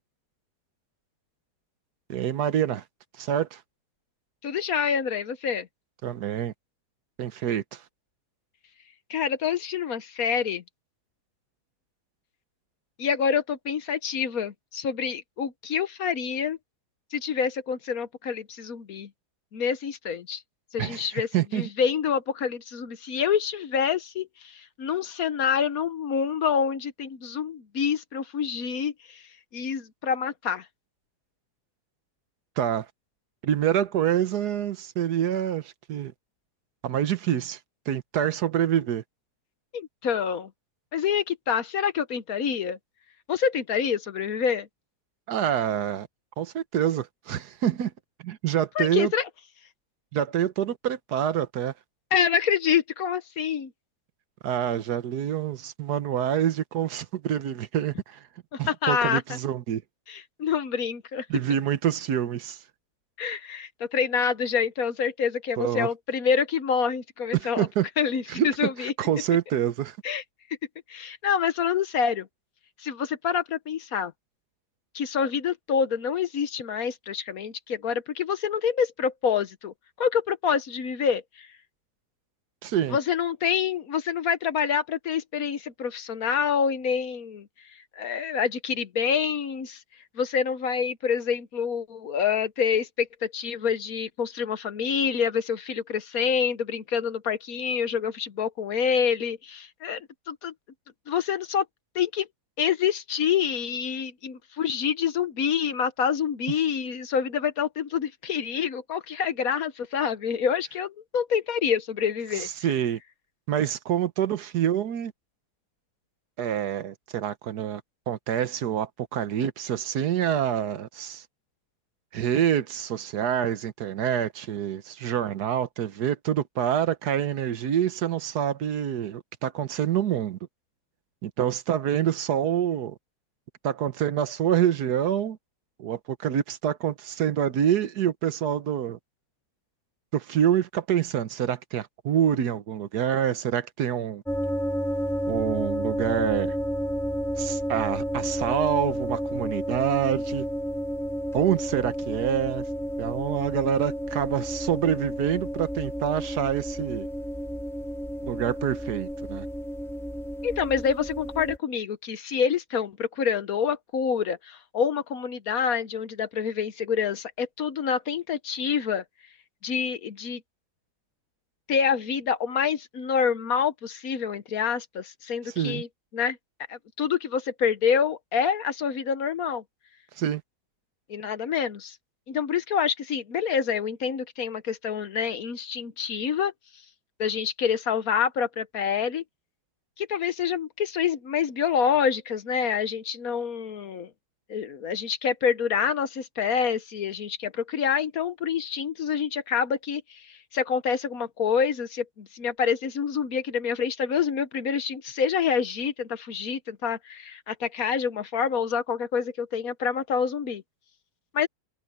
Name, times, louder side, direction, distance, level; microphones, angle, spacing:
voice 1, 2.1-2.8 3.2-3.6 6.0-6.5 7.2-7.8 20.8-21.7 32.6-32.9 33.4-36.1 36.8-37.6 37.9-39.0 45.3-46.1 46.4-47.9 48.2-49.1 50.1-51.7 54.4-58.2 58.6-59.8 61.3-62.6 65.6-65.9 67.3-67.9 68.3-70.0 82.6-83.0 112.3-113.0 113.5-115.1 116.4-117.8 118.1-121.2 122.1-130.4 131.2-132.9 133.6-135.4 135.8-139.0 140.1-144.2 145.3-146.5 147.4-150.5 151.3-152.6 153.0-157.1 158.2-159.5 175.5-175.8 180.2-180.4, right 10 dB, 90° right, 1.5 m, -26 dB
voice 2, 4.4-5.7 9.1-10.6 13.0-16.6 17.1-19.1 19.5-20.4 20.7-29.2 29.5-30.7 39.7-40.5 40.9-42.8 43.3-44.7 48.7-49.3 52.1-53.7 58.5-59.2 60.1-61.3 63.2-67.7 68.0-68.9 70.0-70.2 70.9-72.3 72.8-74.1 74.9-81.5 82.9-87.5 88.0-89.8 90.1-100.5 101.1-101.7 101.9-102.3 102.6-112.5 160.4-169.0 169.6-170.4 171.7-175.9 176.1-176.4 176.7-179.6 181.1-182.0 182.3-186.5 187.2-189.2 190.0-194.1 194.5-210.6 211.3-211.5, left 7 dB, 65° left, 1.4 m, -27 dB
sound 1, 144.3-161.6, equal, ahead, 1.6 m, -31 dB
omnidirectional pair, 1.6 m